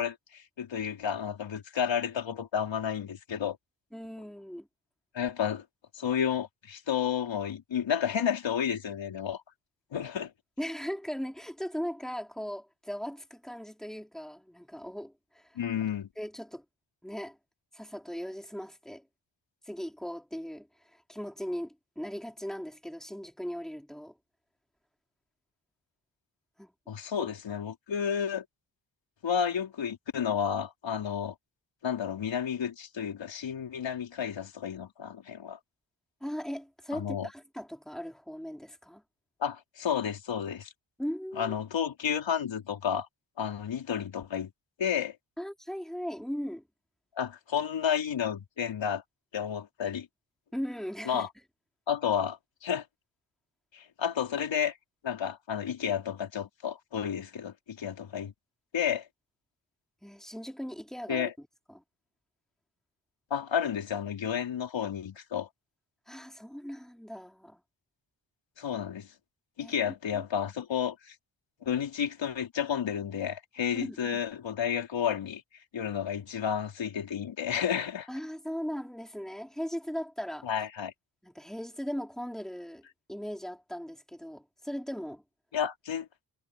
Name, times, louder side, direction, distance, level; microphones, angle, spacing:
voice 1, 0.0-3.6 5.1-5.6 5.9-9.4 9.9-10.3 15.6-16.1 26.9-28.4 29.2-31.3 31.8-35.6 36.9-37.3 39.4-40.7 41.3-43.1 43.4-44.5 44.8-45.2 47.2-49.0 49.3-50.1 51.0-51.3 51.9-52.8 53.7-54.8 55.0-58.3 58.7-59.1 61.1-61.3 63.3-65.5 68.6-69.1 69.6-71.1 71.6-75.4 75.7-78.1 80.4-80.9 85.5-86.1, left 8 dB, 75° left, 4.3 m, -31 dB
voice 2, 3.9-4.7 10.6-15.6 16.2-16.6 17.0-17.4 17.7-19.1 19.6-24.1 26.6-26.7 27.2-27.3 36.2-39.0 41.0-41.6 45.4-46.6 50.5-51.3 60.0-61.8 66.1-67.6 69.6-70.2 73.7-74.2 78.1-80.5 81.2-82.8 83.1-85.2, equal, ahead, 4.7 m, -38 dB
wide cardioid pair, 120°, 45 cm